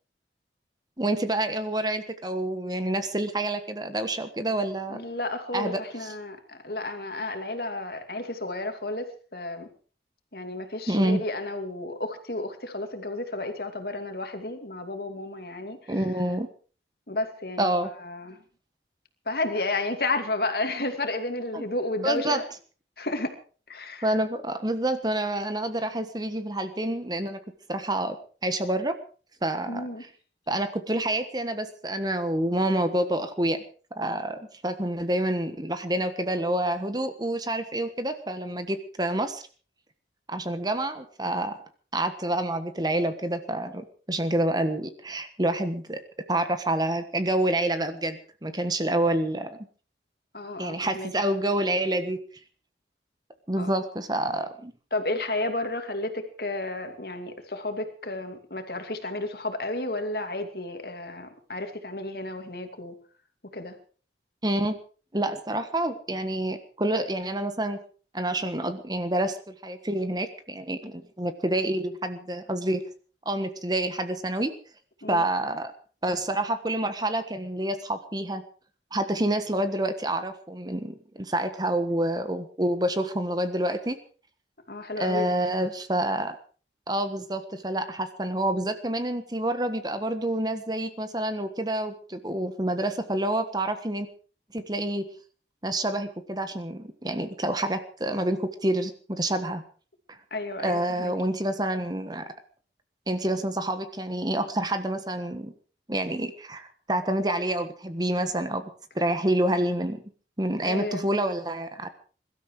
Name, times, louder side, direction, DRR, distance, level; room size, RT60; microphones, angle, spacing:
voice 1, 1.0-5.0 5.5-5.8 10.9-11.2 15.9-16.5 17.6-17.9 21.5-21.6 22.0-22.4 24.0-27.4 27.7-28.2 28.4-28.9 29.4-29.9 30.5-33.6 33.9-39.4 40.3-41.5 41.9-46.0 46.3-49.6 50.6-52.2 53.5-54.7 64.4-64.8 65.1-67.8 68.1-72.8 73.2-74.5 75.1-75.7 76.0-78.4 78.9-84.0 85.0-86.4 86.9-94.1 94.5-95.0 95.6-99.6 100.6-102.2 103.1-105.5 105.9-108.7 108.9-110.0 110.4-111.9, right 1 dB, 25° right, 9 dB, 1.3 m, -28 dB
voice 2, 4.9-9.7 10.3-16.0 17.1-17.7 18.0-18.4 19.3-22.5 23.0-23.3 23.7-24.1 29.7-30.0 50.3-51.1 53.6-53.8 54.9-62.9 63.5-63.7 75.0-75.2 84.7-85.3 100.3-101.1 110.6-111.1, left 2 dB, 60° left, 6 dB, 2.7 m, -32 dB
22.0 x 13.0 x 4.8 m, 0.41 s
head